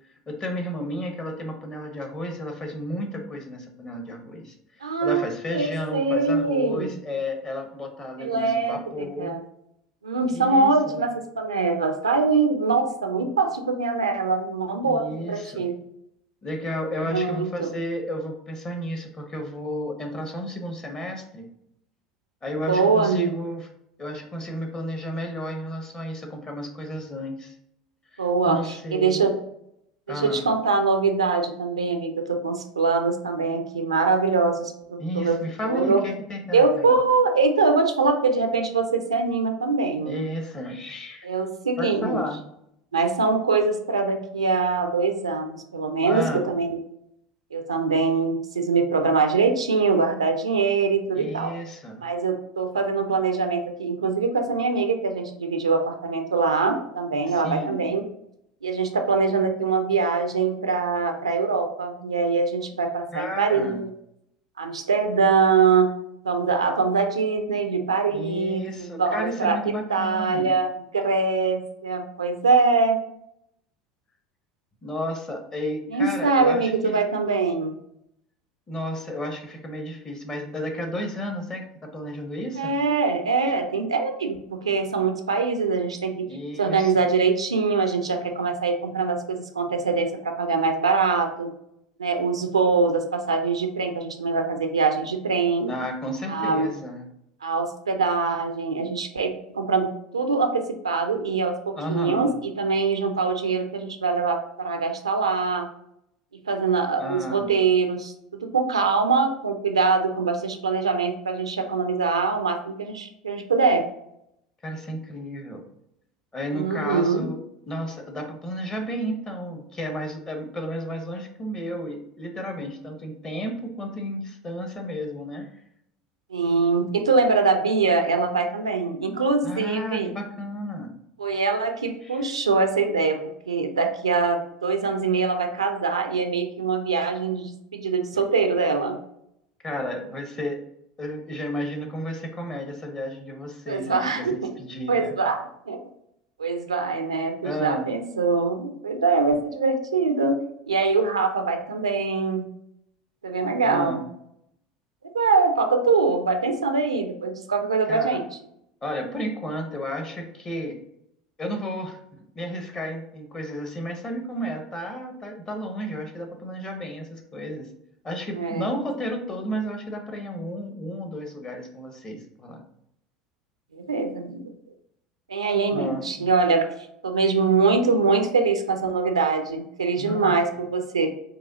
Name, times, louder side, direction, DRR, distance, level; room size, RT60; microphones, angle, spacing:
voice 1, 0.3-9.4 10.3-11.0 14.8-15.7 16.4-21.5 22.4-23.7 24.0-27.5 28.1-29.3 30.1-30.5 35.0-37.0 40.0-41.3 41.8-42.4 46.1-46.5 51.1-52.1 57.2-57.8 63.1-63.8 68.1-70.6 74.8-77.0 78.7-82.7 86.2-87.1 95.7-97.1 101.7-102.4 106.9-107.6 114.6-115.7 116.3-117.4 117.7-125.5 129.4-131.0 132.0-132.3 139.6-140.6 141.0-145.2 147.4-147.9 153.6-154.0 157.9-158.2 158.8-160.8 161.4-162.0 162.3-167.7 168.0-172.6 175.7-176.3 180.0-180.3, equal, 25° left, 3 dB, 0.9 m, -32 dB
voice 2, 4.8-5.3 5.5-6.9 8.2-9.4 10.0-15.7 17.0-17.7 22.7-23.3 28.2-29.3 30.1-35.4 35.6-36.0 36.5-40.2 41.2-42.2 42.9-46.8 47.5-51.5 52.0-58.0 58.6-63.9 64.6-65.9 66.2-69.6 69.9-73.0 75.9-77.7 82.6-86.3 86.6-91.5 92.0-95.7 96.3-96.7 97.4-105.7 106.5-113.9 116.5-117.2 126.3-130.1 131.2-133.2 133.5-139.0 143.7-144.5 144.9-145.4 145.7-145.8 146.4-150.4 150.7-152.5 153.2-154.0 155.1-158.3 168.4-168.7 173.7-174.5 175.3-176.6 177.0-181.1, right 4 dB, 85° right, 6 dB, 0.4 m, -23 dB
4.8 x 2.3 x 2.7 m, 0.76 s
figure-of-eight pair, 70°, 3 cm